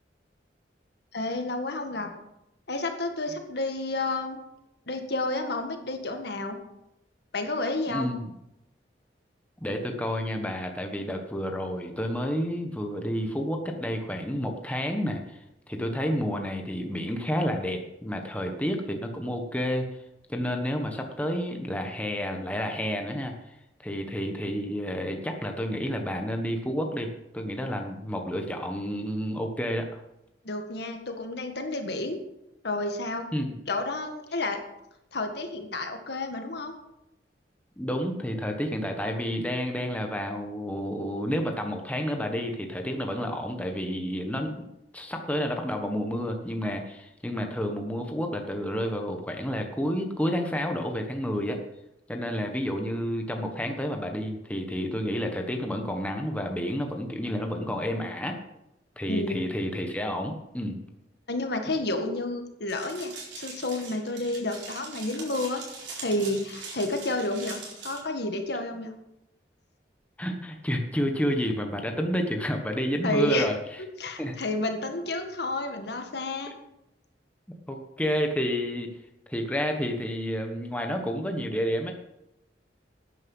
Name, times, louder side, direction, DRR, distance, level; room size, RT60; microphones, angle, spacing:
voice 1, 1.1-2.1 2.7-4.4 4.9-6.6 7.3-8.1 30.4-32.2 32.6-33.2 33.7-34.6 35.1-36.7 59.1-59.5 61.3-65.6 66.0-68.9 73.0-73.5 73.8-76.5, left 2 dB, 65° left, 5 dB, 1.7 m, -30 dB
voice 2, 7.9-8.3 9.6-19.9 20.3-23.3 23.8-30.0 33.3-33.6 37.8-44.7 44.9-51.6 52.1-58.4 59.0-60.8 70.2-73.6 74.2-74.4 77.7-78.9 79.3-81.9, equal, 10° left, 3 dB, 1.2 m, -30 dB
sound 1, 62.7-68.0, right 4 dB, 85° right, 4.3 m, -42 dB
12.0 x 9.7 x 5.5 m, 0.87 s
head